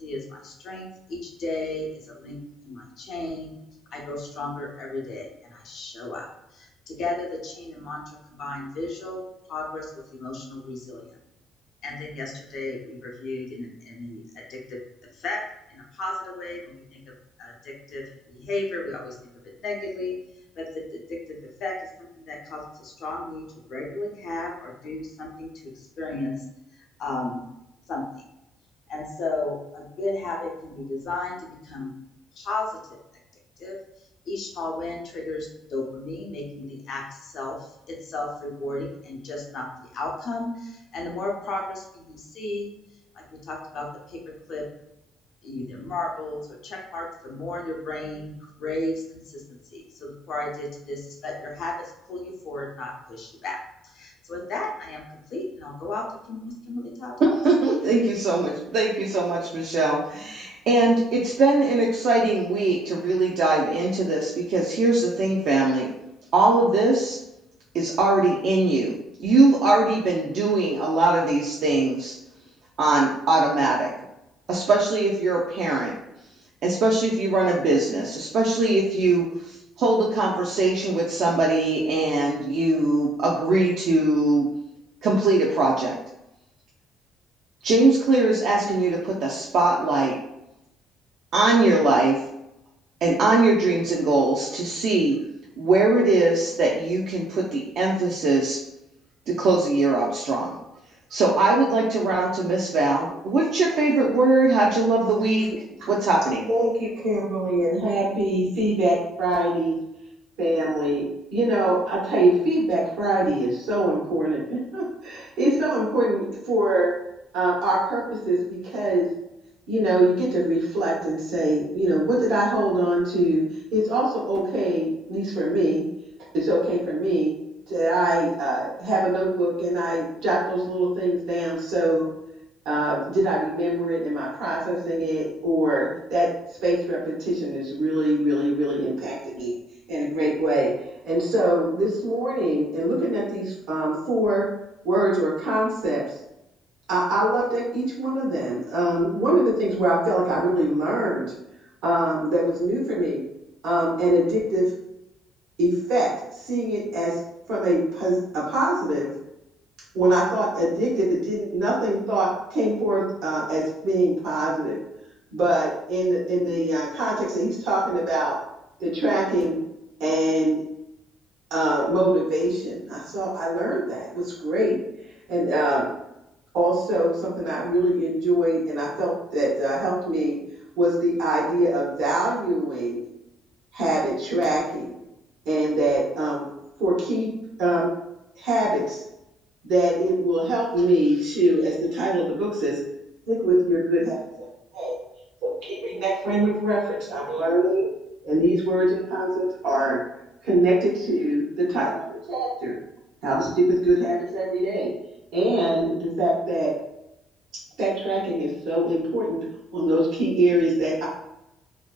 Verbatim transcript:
He is my strength. Each day is a link in my chain. I grow stronger every day, and I show up. Together, the chain and mantra combine visual progress with emotional resilience. And then yesterday, we reviewed in, in the addictive effect in a positive way. When we think of addictive behavior, we always think of it negatively. But the addictive effect is something that causes a strong need to regularly have or do something to experience um, something. And so a good habit can be designed to become positive addictive. Each small win triggers dopamine, making the act self itself rewarding and just not the outcome. And the more progress we see, like we talked about the paperclip, either marbles or check marks, the more your brain craves consistency. So the core idea to this is that your habits pull you forward, not push you back. So with that, I am complete, and I'll go out to Miz Kimberly Todd. Thank you so much. Thank you so much, Michelle. And it's been an exciting week to really dive into this, because here's the thing, family. All of this is already in you. You've already been doing a lot of these things on automatic, especially if you're a parent, especially if you run a business, especially if you hold a conversation with somebody and you agree to complete a project. James Clear is asking you to put the spotlight on your life and on your dreams and goals to see where it is that you can put the emphasis to close the year out strong. So I would like to round to Miss Val. What's your favorite word? How'd you love the week? What's happening? Thank you, Kimberly, and happy Feedback Friday, family. You know, I tell you, Feedback Friday is so important. It's so important for um, our purposes, because, you know, you get to reflect and say, you know, what did I hold on to? It's also okay, at least for me, it's okay for me, that I uh, have a notebook and I jot those little things down. So uh, did I remember it? Am I processing it? Or that spaced repetition has really, really, really impacted me in a great way. And so this morning, and looking at these um, four words or concepts, I, I loved each one of them. Um, one of the things where I felt like I really learned um, that was new for me, um, an addictive effect, seeing it as from a, a positive. When I thought addictive, it didn't, nothing thought came forth uh, as being positive. But in the, in the uh, context that he's talking about, the tracking and uh, motivation, I saw, I learned that. It was great. And uh, also something I really enjoyed and I felt that uh, helped me was the idea of valuing habit tracking, and that um, for key um, habits, that it will help me to, as the title of the book says, stick with your good habits. So keeping that frame of reference, I'm learning, and these words and concepts are connected to the title of the chapter, how to stick with good habits every day, and the fact that that tracking is so important on those key areas that I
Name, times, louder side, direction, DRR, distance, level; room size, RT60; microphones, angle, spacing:
voice 1, 0.0-3.5 3.9-6.3 6.5-9.2 9.5-11.1 11.8-14.8 15.1-15.4 15.7-17.1 17.4-19.2 19.6-20.2 20.6-25.5 25.7-26.4 27.0-27.4 27.9-28.2 28.9-31.9 32.3-33.0 33.6-33.8 34.3-42.7 43.1-44.6 45.4-49.4 49.7-57.4, left 2 dB, 60° left, 0 dB, 0.5 m, -34 dB
voice 2, 57.2-65.9 66.3-67.2 67.7-68.9 69.2-72.1 72.8-73.9 74.5-75.9 76.6-84.4 85.0-85.9 87.6-90.1 91.3-92.2 93.0-95.2 95.6-98.6 99.4-100.6 101.1-105.5 105.9-106.5, right 2 dB, 60° right, -3 dB, 0.3 m, -21 dB
voice 3, 106.5-109.7 110.4-116.9 117.3-119.1 119.7-123.4 123.7-125.8 126.3-127.3 127.7-132.1 132.6-136.3 136.6-139.5 139.9-140.7 141.0-144.5 144.8-146.1 146.9-151.3 151.8-153.2 153.6-154.6 155.6-157.2 157.5-159.1 159.9-164.8 165.3-168.3 168.8-169.6 170.0-170.6 171.5-174.7 175.3-175.9 176.5-180.4 180.8-183.0 183.7-185.0 185.5-186.5 186.8-187.3 187.6-187.9 188.4-189.0 189.6-192.8 193.3-194.2 194.7-194.9 195.4-197.9 198.2-200.0 200.4-202.7 203.2-204.9 205.3-206.7 207.8-209.4 209.7-211.1, right 1 dB, 85° right, -6 dB, 0.8 m, -23 dB
2.6 x 2.1 x 2.2 m, 0.85 s
cardioid pair, 140°, 0 cm